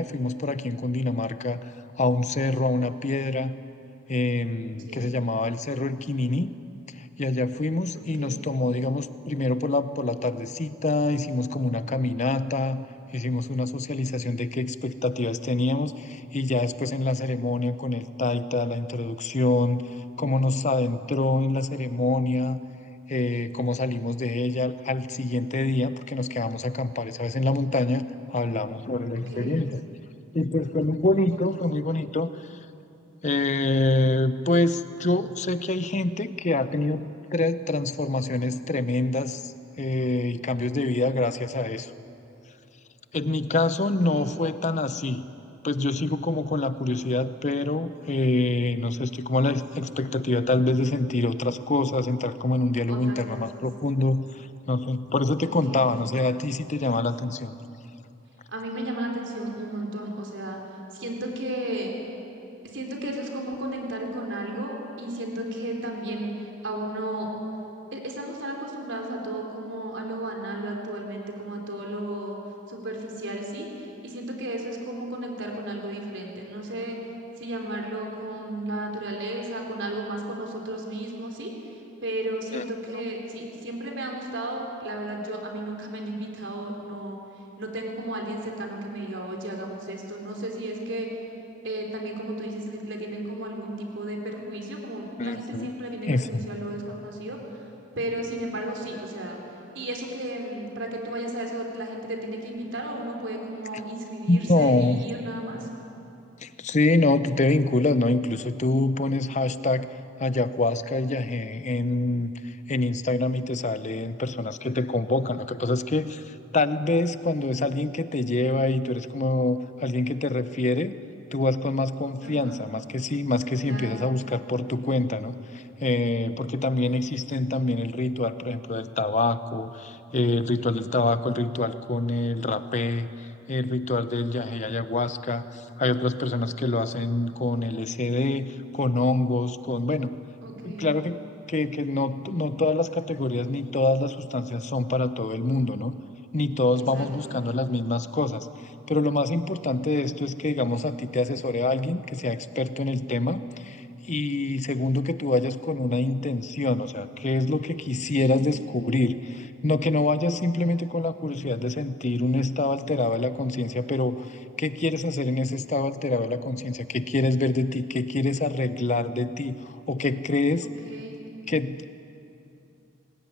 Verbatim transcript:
Fuimos por aquí en Cundinamarca a un cerro, a una piedra eh, que se llamaba el Cerro El Quinini, y allá fuimos y nos tomó, digamos, primero por la, por la tardecita, hicimos como una caminata, hicimos una socialización de qué expectativas teníamos, y ya después en la ceremonia con el taita, la introducción, cómo nos adentró en la ceremonia, eh, cómo salimos de ella al siguiente día, porque nos quedamos a acampar esa vez en la montaña, hablamos sobre la experiencia. Y pues fue muy bonito, fue muy bonito. Eh, pues yo sé que hay gente que ha tenido tra- transformaciones tremendas eh, y cambios de vida gracias a eso. En mi caso no fue tan así, pues yo sigo como con la curiosidad, pero eh, no sé, estoy como a la expectativa tal vez de sentir otras cosas, entrar como en un diálogo interno más profundo, no sé, por eso te contaba, no sé, a ti sí te llama la atención. A mí me llama la atención un montón, o sea, siento que siento que eso es como conectar con algo y siento que también a uno e- estamos tan acostumbrados a todo como a lo banal actualmente, como a todo lo superficial, ¿sí? Y siento que eso es como conectar con algo diferente. No sé si llamarlo con la naturaleza, con algo más con nosotros mismos, ¿sí? Pero siento que sí, siempre me ha gustado. La verdad, yo a mí nunca me han invitado, no, no tengo como alguien cercano que me diga, oye, hagamos esto. No sé si es que eh, también como tú dices, le le tienen como algún tipo de perjuicio, como la gente Ujú. siempre le tiene Eso. perjuicio a lo desconocido, pero sin embargo sí, o sea, y eso que mm, para que tú vayas a eso, la gente te tiene que invitar o uno puede como inscribirse No, y ir nada más. sí, no, tú te vinculas, ¿no? Incluso tú pones hashtag ayahuasca y yagé en, en Instagram y te salen personas que te convocan. Lo que pasa es que tal vez cuando es alguien que te lleva y tú eres como alguien que te refiere, tú vas con más confianza, Ajá, más que si, más que si empiezas a claro. buscar por tu cuenta, ¿no? Eh, porque también existen también el ritual, por ejemplo, del tabaco, eh, el ritual del tabaco, el ritual con el rapé, el ritual del yagé y ayahuasca. Hay otras personas que lo hacen con L S D, con hongos, con, bueno, Ok, claro que, que, que no, no todas las categorías ni todas las sustancias son para todo el mundo, ¿no? Ni todos vamos exacto. buscando las mismas cosas. Pero lo más importante de esto es que, digamos, a ti te asesore a alguien que sea experto en el tema, y segundo, que tú vayas con una intención, o sea, qué es lo que quisieras descubrir. No, que no vayas simplemente con la curiosidad de sentir un estado alterado de la conciencia, pero ¿qué quieres hacer en ese estado alterado de la conciencia? ¿Qué quieres ver de ti? ¿Qué quieres arreglar de ti? ¿O qué crees Ok. que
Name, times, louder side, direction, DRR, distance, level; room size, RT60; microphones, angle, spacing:
voice 1, 0.0-1.7 2.0-3.6 4.1-6.5 7.0-12.8 13.1-19.8 20.2-22.6 23.1-29.8 30.3-32.6 33.2-41.9 43.1-45.2 45.6-57.6 82.5-82.7 95.2-95.7 96.0-96.4 104.3-105.0 106.4-109.9 110.2-121.0 121.3-140.2 140.6-141.2 141.5-145.9 146.3-170.7 171.5-171.9, left 2 dB, 35° left, 13 dB, 0.7 m, -26 dB
voice 2, 29.3-29.6 31.3-31.4 43.8-44.3 52.9-53.6 55.4-56.0 58.5-60.6 60.9-61.9 62.6-67.3 67.9-72.4 72.7-77.0 77.4-87.2 87.6-91.1 91.6-97.4 98.0-99.4 99.7-105.7 122.2-122.6 123.6-124.1 140.4-141.0 146.8-147.4 158.2-158.4 170.6-171.2, right 1 dB, 70° right, 1 dB, 3.8 m, -34 dB
21.0 x 19.0 x 9.7 m, 2.7 s
head